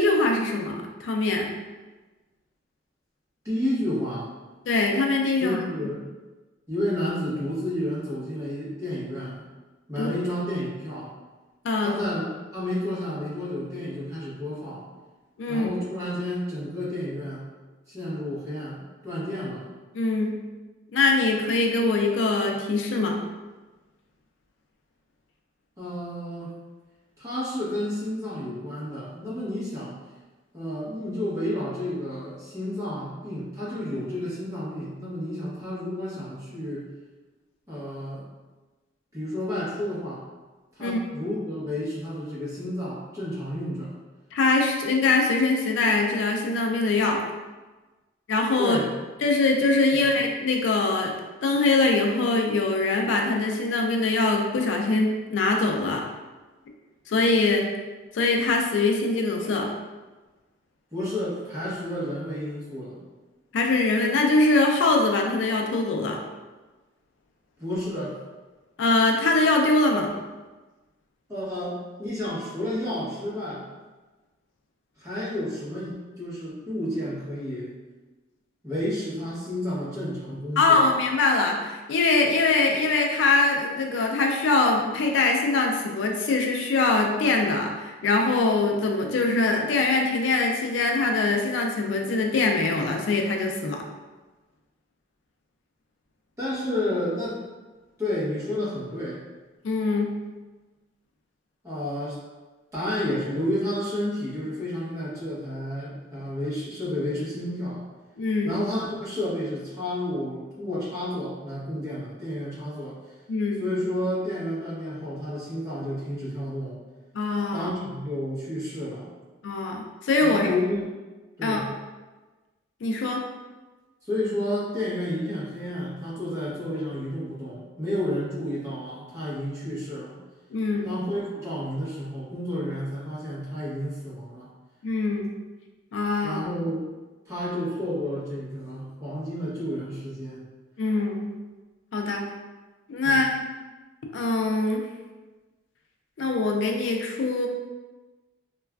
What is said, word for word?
第一句话是什么？汤面。第一句话。对，汤面第一句话。一位男子独自一人走进了一电影院，买了一张电影票。嗯。他在他没坐下没多久，电影就开始播放。嗯。然后突然间，整个电影院陷入黑暗，断电了。嗯，那你可以给我一个提示吗？呃，它是跟心脏有关的。那么你想，呃，你就围绕这个心脏病，他就有这个心脏病。那么你想，他如果想去，呃，比如说外出的话，他如何维持他的这个心脏正常运转？他应该随身携带治疗心脏病的药，然后这是就是因为那个灯黑了以后，有人把他的心脏病的药不小心拿走了，所以所以他死于心肌梗塞。不是，排除了人为因素了。还是人为，那就是耗子把他的药偷走了。不是。呃，他的药丢了吗？呃，你想除了药之外，还有什么就是物件可以维持他心脏的正常工作？哦，我明白了，因为因为因为他那个他需要佩戴心脏起搏器是需要电的，然后怎么就是电影院停电的期间，他的心脏起搏器的电没有了，所以他就死了。但是那对你说的很对。嗯。呃，答案也是由于他的身体就是非常依赖这台呃维持设备维持心跳。嗯。然后它这个设备是插入通过插座来供电的，电源插座。嗯。所以说电源断电后，他的心脏就停止跳动，啊、当场就去世了。啊，所以我是，啊，你说。所以说电影院一片黑暗，他坐在座位上一动不动，没有人注意到他已经去世了。嗯。当恢复照明的时候，工作人员才发现他已经死亡了。嗯。啊。然后他就错过了这个黄金的救援时间。嗯，好的，那，嗯，那我给你出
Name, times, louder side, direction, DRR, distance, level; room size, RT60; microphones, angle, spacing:
voice 1, 0.0-1.5 4.7-5.6 10.0-10.1 11.6-12.0 15.4-15.7 19.9-20.3 20.9-23.2 40.8-41.0 44.3-47.2 48.3-48.8 49.2-51.1 51.4-56.0 57.1-57.7 58.1-59.7 63.5-66.2 68.8-70.1 80.6-93.8 99.6-100.1 108.2-108.6 113.3-113.7 117.1-117.7 119.4-120.5 121.4-121.7 122.8-123.2 130.5-130.9 134.8-135.3 135.9-136.4 140.8-141.3 141.9-142.3 142.9-143.3 144.1-144.8 146.2-147.5, left 3 dB, 80° left, 2 dB, 0.4 m, -23 dB
voice 2, 3.4-4.3 5.4-6.1 6.7-9.4 9.9-11.1 11.8-14.9 15.5-17.5 17.9-19.7 25.8-26.5 27.2-30.0 30.5-36.9 37.7-38.2 39.1-40.2 40.7-43.9 48.6-48.9 49.9-50.1 60.9-63.0 67.6-68.2 71.3-73.6 75.0-77.7 78.6-80.8 96.4-97.4 98.0-99.2 101.6-102.2 102.7-107.8 108.4-113.0 113.6-116.8 117.5-119.1 120.2-120.8 121.4-121.7 124.0-130.2 130.8-134.5 136.2-136.9 137.3-140.4 143.0-143.2, left 1 dB, 15° right, -9 dB, 0.9 m, -31 dB
3.1 x 2.2 x 2.3 m, 1.2 s
head